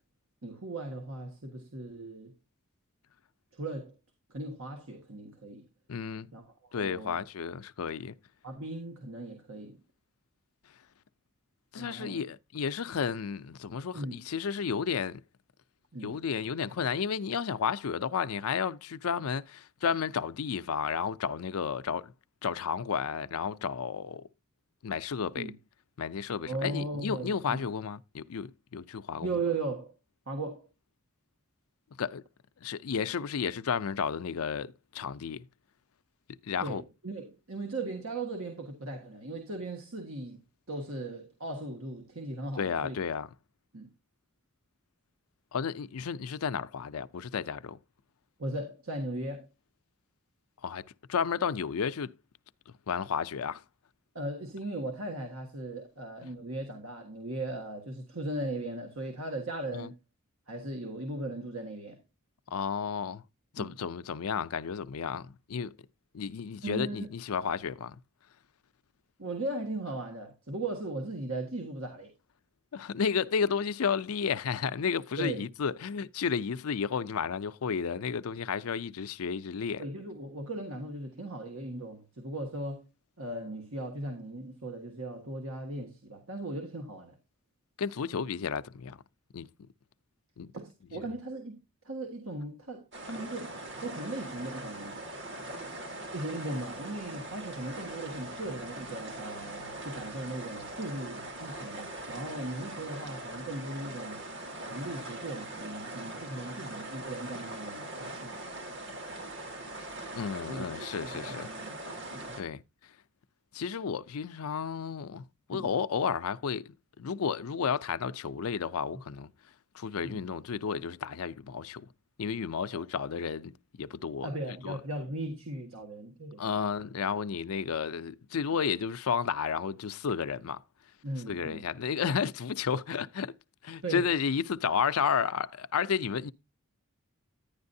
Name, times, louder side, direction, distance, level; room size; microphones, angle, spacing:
voice 1, 0.4-2.3 3.5-3.9 4.3-5.6 6.3-7.2 8.4-9.8 11.7-12.2 13.9-14.2 15.9-16.2 25.3-25.5 26.5-27.6 29.2-29.9 30.3-30.7 36.6-40.4 40.7-43.0 43.7-43.9 48.4-49.5 54.1-60.0 60.5-62.0 63.6-63.7 66.6-67.1 69.2-72.1 75.2-75.5 79.8-82.8 83.2-87.2 90.5-91.6 91.8-95.0 96.1-104.2 104.7-108.4 110.5-111.8 112.1-112.4 115.5-115.7 118.9-119.0 120.0-120.2 122.7-122.8 124.2-126.5 131.0-131.6 133.8-134.1, right 2 dB, 80° right, 1.6 m, -38 dB
voice 2, 5.9-6.3 6.7-8.2 11.7-15.2 16.0-22.1 22.4-24.3 24.8-25.5 26.0-29.3 32.0-32.2 32.6-35.5 36.4-36.8 42.6-43.3 45.5-47.8 50.6-50.8 51.1-52.1 52.7-53.6 56.2-56.3 59.7-59.9 62.5-63.2 63.5-65.7 66.1-68.0 72.7-79.8 87.8-89.0 89.3-89.5 90.4-90.5 90.9-91.0 108.9-109.0 110.1-111.5 112.4-112.6 113.5-119.3 119.7-121.9 122.2-124.3 124.6-124.8 126.4-130.6 131.3-133.3 133.6-136.3, left 6 dB, 90° left, 0.5 m, -32 dB
sound 1, 92.9-112.4, right 1 dB, 55° right, 2.3 m, -41 dB
10.5 x 10.5 x 2.7 m
head